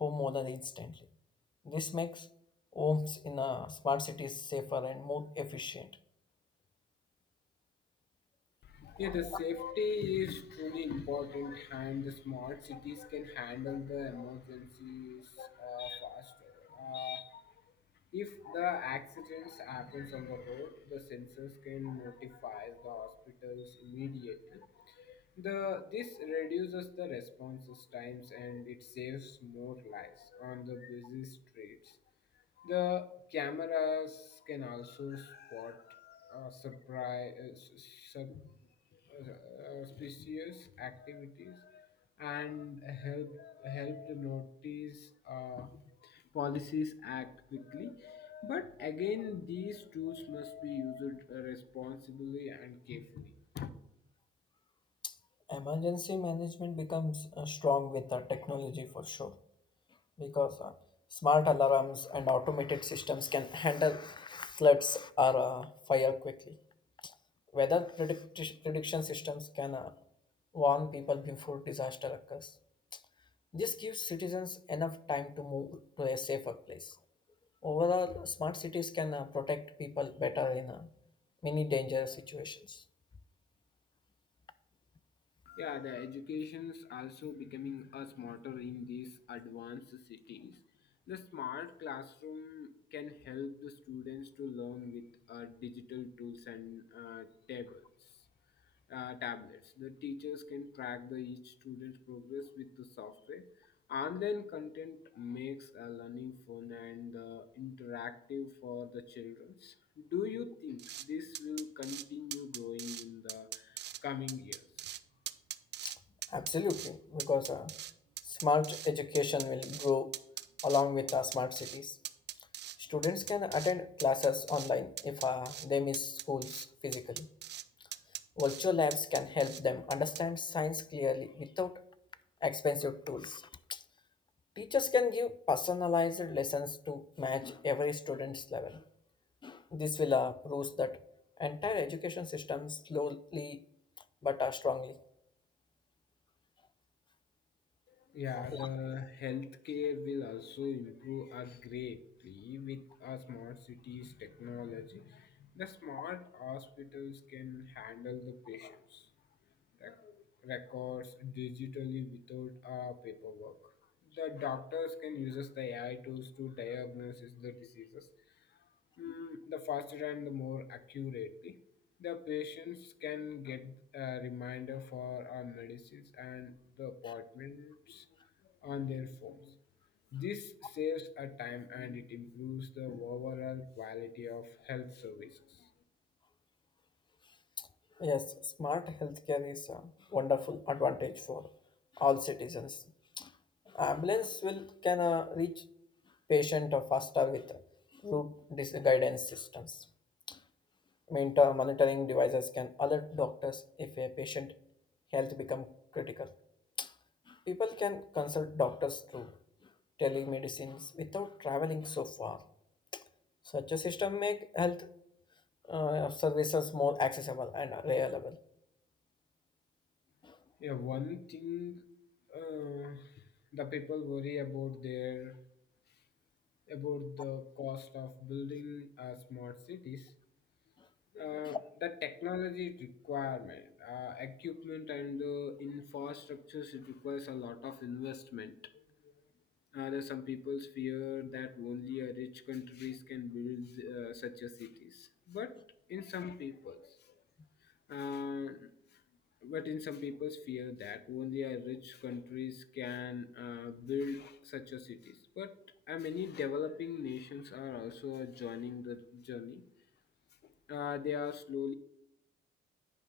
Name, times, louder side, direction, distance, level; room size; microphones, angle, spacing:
voice 1, 0.0-1.0 1.7-2.3 2.8-5.9 55.0-55.1 55.5-59.3 60.2-60.7 61.1-66.6 67.0-67.1 67.5-69.9 70.5-72.5 73.5-77.0 77.6-80.9 81.4-82.8 115.8-115.9 116.3-117.7 118.2-120.1 120.6-122.0 122.8-127.3 128.4-131.8 132.4-133.8 134.6-138.8 139.4-141.0 141.4-143.6 144.2-145.0 148.3-148.7 187.6-187.7 188.0-191.5 192.0-192.8 193.2-193.3 193.7-195.6 196.3-197.6 198.0-199.8 200.3-200.4 201.1-204.5 205.1-206.3 206.8-206.9 207.3-209.3 210.0-212.4 212.9-213.0 213.5-214.9 215.7-218.4 220.2-220.4 231.5-231.6, left 5 dB, 25° left, 0.5 m, -33 dB
voice 2, 8.6-17.5 18.1-23.1 23.4-32.0 32.6-38.5 38.9-41.9 42.2-53.7 85.5-90.6 91.1-97.8 98.9-103.4 103.9-114.7 147.9-159.1 159.8-160.2 160.4-163.7 164.1-168.1 168.6-168.7 169.0-171.6 172.0-178.1 178.6-179.5 180.1-185.7 220.6-221.8 222.3-225.4 226.7-230.1 231.1-239.1 239.7-245.5 245.9-247.1 247.6-249.0 249.4-255.5 255.9-259.6 260.4-261.7, left 8 dB, 55° left, 0.7 m, -41 dB
sound 1, 110.8-111.0 111.3-112.0 112.3-113.0 113.3-114.0 114.3-115.0 115.3-116.0 116.2-116.9 117.2-118.9 119.1-120.8 121.1-121.8 122.0-122.8 123.0-123.7 124.0-124.7 125.0-125.7 125.9-126.7 126.9-127.6 127.9-128.6 128.9-129.6 129.9-130.2, right 12 dB, 60° right, 0.5 m, -42 dB
9.9 x 5.3 x 3.8 m
cardioid pair, 90°, 20 cm